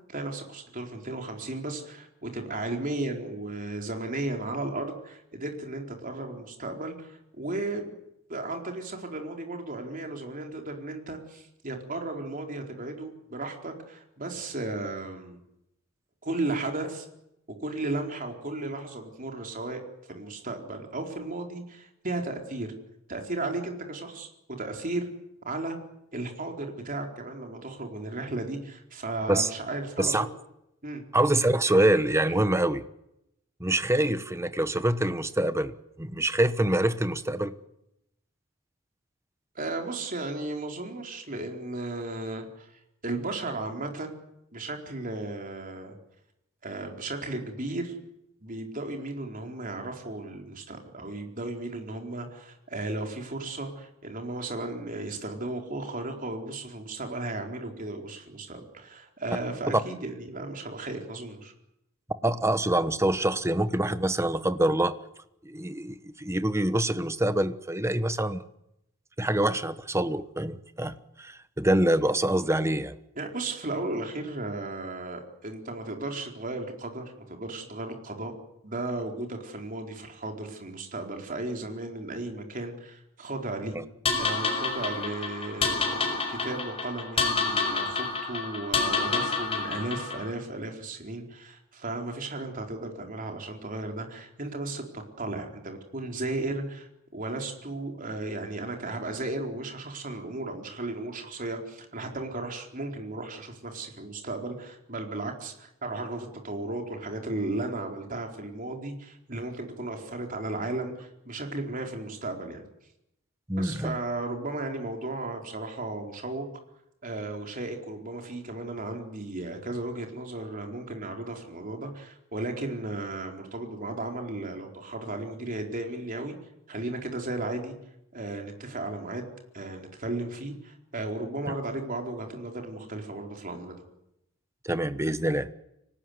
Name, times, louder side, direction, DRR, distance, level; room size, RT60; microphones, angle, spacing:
voice 1, 0.1-8.0 8.3-15.4 16.2-17.1 17.6-19.8 20.1-22.7 23.1-24.3 24.6-25.1 25.5-25.8 26.1-30.3 30.8-31.0 32.3-32.4 39.5-44.1 44.5-46.0 46.6-48.0 48.4-61.5 73.2-78.3 78.6-83.8 84.2-112.6 113.6-116.4 117.0-126.3 126.7-127.7 128.1-129.3 129.5-133.7, right 2 dB, 40° right, 3 dB, 4.4 m, -35 dB
voice 2, 31.1-32.8 33.6-37.5 62.2-64.9 65.4-68.4 69.2-72.9 83.7-83.8 113.5-113.9 134.6-135.5, right 1 dB, 15° right, 12 dB, 1.1 m, -25 dB
sound 1, 84.1-90.3, left 4 dB, 30° left, 5.6 m, -28 dB
25.5 x 18.5 x 9.6 m, 0.83 s
head